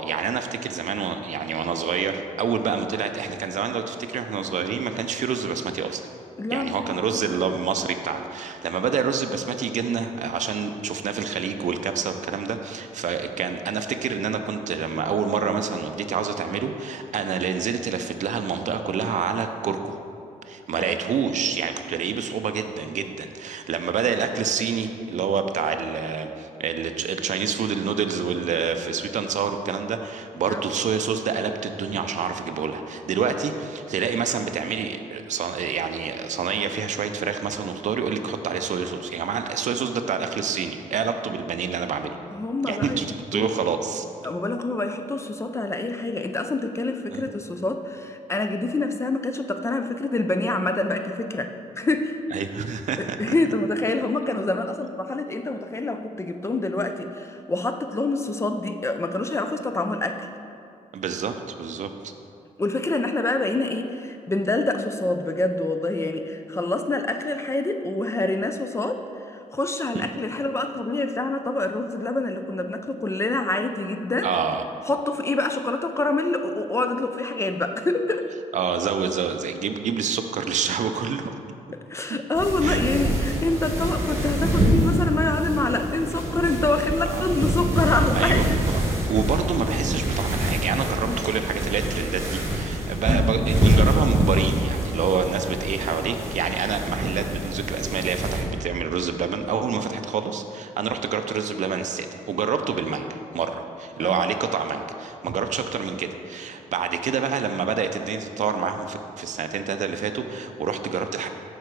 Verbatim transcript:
يعني انا افتكر زمان و... يعني وانا صغير اول بقى ما طلعت، احنا كان زمان لو تفتكري احنا صغيرين ما كانش في رز بسمتي اصلا، يعني هو كان رز اللي هو المصري بتاعنا. لما بدا الرز البسمتي يجي لنا عشان شفناه في الخليج والكبسه والكلام ده، فكان انا افتكر ان انا كنت لما اول مره مثلا والدتي عاوزه تعمله، انا اللي نزلت لفت لها المنطقه كلها على الكركم، ما لقيتهوش، يعني كنت بلاقيه بصعوبه جدا جدا. لما بدا الاكل الصيني اللي هو بتاع التشاينيز فود، النودلز والسويت اند ساور والكلام ده، برضه الصويا صوص ده قلبت الدنيا عشان اعرف اجيبه لها. دلوقتي تلاقي مثلا بتعملي يعني صينيه فيها شويه فراخ مثلا وخضار، يقول لك حط عليه صويا صوص. يا جماعه الصويا صوص ده بتاع الاكل الصيني، ايه علاقته بالبانيه اللي انا بعمله؟ هم يعني انتوا تحطوه خلاص. هو بالك هم بقى يحطوا الصوصات على اي حاجه. انت اصلا بتتكلم في فكره الصوصات، انا جدتي نفسها ما كانتش بتقتنع بفكره البانيه عامه بقى كفكره. ايوه انت متخيل هم كانوا زمان اصلا في مرحله ايه؟ انت متخيل لو كنت جبتهم دلوقتي وحطت لهم الصوصات دي ما كانوش هيعرفوا يستطعموا الاكل. بالظبط بالظبط. والفكره ان احنا بقى بقينا ايه؟ بندلدق صوصات بجد والله. يعني خلصنا الاكل الحادق وهريناه صوصات، خش على الاكل الحلو بقى الطبيعي بتاعنا، طبق الرز بلبن اللي كنا بناكله كلنا عادي جدا، اه حطه في ايه بقى؟ شوكولاته وكراميل، واقعد اطلب فيه حاجات بقى. اه زود زود جيب جيب لي السكر للشعب كله. اه والله يعني انت الطبق كنت هتاخد فيه مثلا ما يعادل معلقتين سكر، انت واخد لك طن سكر على حاجه. وبرضه ما بحسش بطعم الحاجه. يعني انا جربت كل الحاجات اللي هي الترندات دي، بنجربها مجبرين، يعني اللي هو الناس بت ايه حواليك. يعني انا محلات بدون ذكر اسماء اللي هي فتحت بتعمل رز بلبن، اول ما فتحت خالص انا رحت جربت الرز بلبن الساده، وجربته بالمانجا مره اللي هو عليه قطع مانجا، ما جربتش اكتر من كده. بعد كده بقى لما بدات الدنيا تتطور معاهم في السنتين ثلاثه اللي فاتوا، ورحت جربت الحاجة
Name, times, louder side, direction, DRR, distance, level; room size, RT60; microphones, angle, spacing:
voice 1, 0.0-6.0 6.5-20.0 20.5-42.2 42.7-44.1 47.1-47.2 52.3-53.2 60.9-62.1 69.9-70.1 74.2-74.6 78.5-81.3 82.1-82.2 82.6-82.8 87.1-87.2 88.1-111.3, right 6 dB, 65° right, 8 dB, 0.4 m, -27 dB
voice 2, 6.4-7.3 20.8-21.0 30.5-30.6 42.3-43.0 43.3-43.5 44.2-51.5 51.8-52.2 53.0-60.3 62.6-69.0 69.3-74.3 74.9-78.3 81.9-88.6 91.1-91.2 104.0-104.2, left 2 dB, 20° left, 7 dB, 0.4 m, -26 dB
sound 1, 82.4-98.4, equal, 20° right, 1.4 m, -25 dB
6.7 x 4.7 x 4.6 m, 2.6 s
cardioid pair, 100°, 14 cm